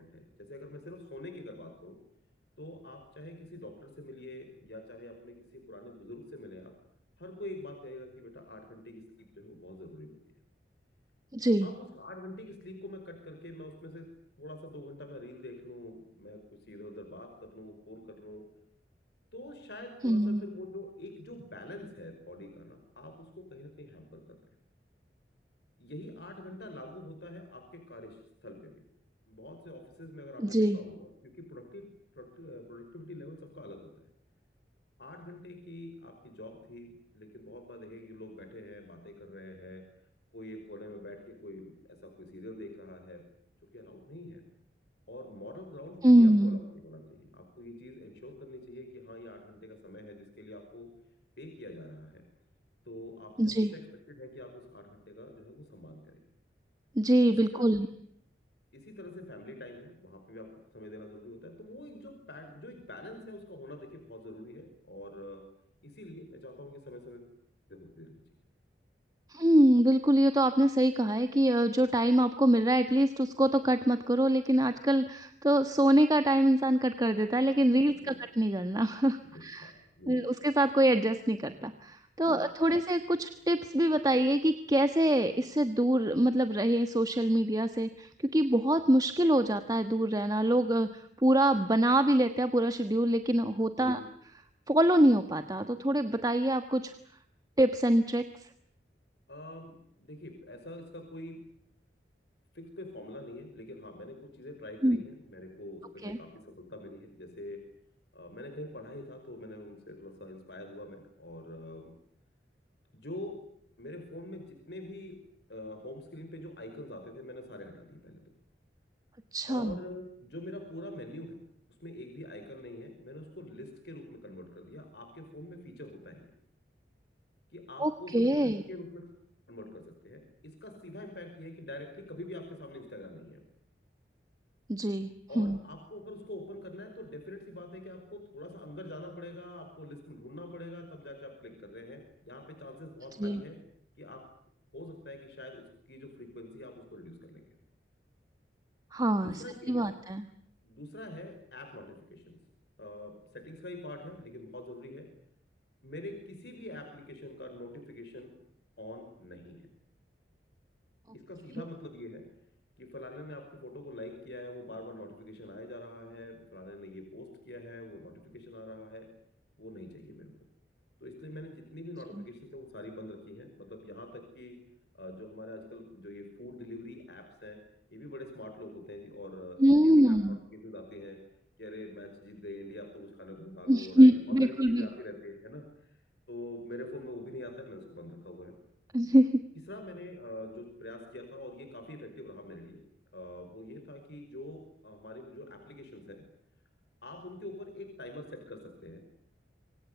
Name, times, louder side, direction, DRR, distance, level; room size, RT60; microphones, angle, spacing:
voice 1, 0.0-2.0 2.6-6.7 7.2-10.2 11.6-14.1 14.4-18.4 19.3-24.4 25.8-28.8 29.3-31.8 32.2-34.1 35.0-39.8 40.3-43.2 43.7-44.4 45.1-50.9 51.4-52.2 52.9-56.2 57.3-57.7 58.7-65.4 65.8-67.2 67.7-68.2 77.7-78.1 79.2-80.2 82.2-82.4 93.8-94.1 99.3-101.4 102.5-107.6 108.1-112.0 112.9-113.4 113.8-115.2 115.5-118.2 119.5-121.4 121.8-126.3 127.5-129.1 129.5-133.4 135.3-143.6 144.0-144.2 144.7-147.6 149.2-150.0 150.6-152.4 152.8-155.1 155.8-158.3 158.8-159.7 161.1-162.3 162.8-169.1 169.6-170.3 171.0-174.6 174.9-177.6 177.9-181.2 181.6-185.9 186.3-188.5 189.7-192.8 193.1-196.2 197.0-199.0, left 1 dB, 70° left, 5 dB, 5.4 m, -45 dB
voice 2, 11.3-11.7 20.0-20.4 30.4-30.8 46.0-46.6 53.4-53.7 57.0-57.9 69.3-79.7 80.1-94.0 94.7-96.9 97.6-98.5 104.8-105.0 106.0-106.2 119.3-119.8 127.8-128.6 134.7-135.1 135.3-135.6 143.2-143.4 148.9-150.3 179.6-180.4 183.7-184.9 188.9-189.3, right 1 dB, 20° right, 8 dB, 1.4 m, -25 dB
27.0 x 25.0 x 8.2 m, 0.68 s
head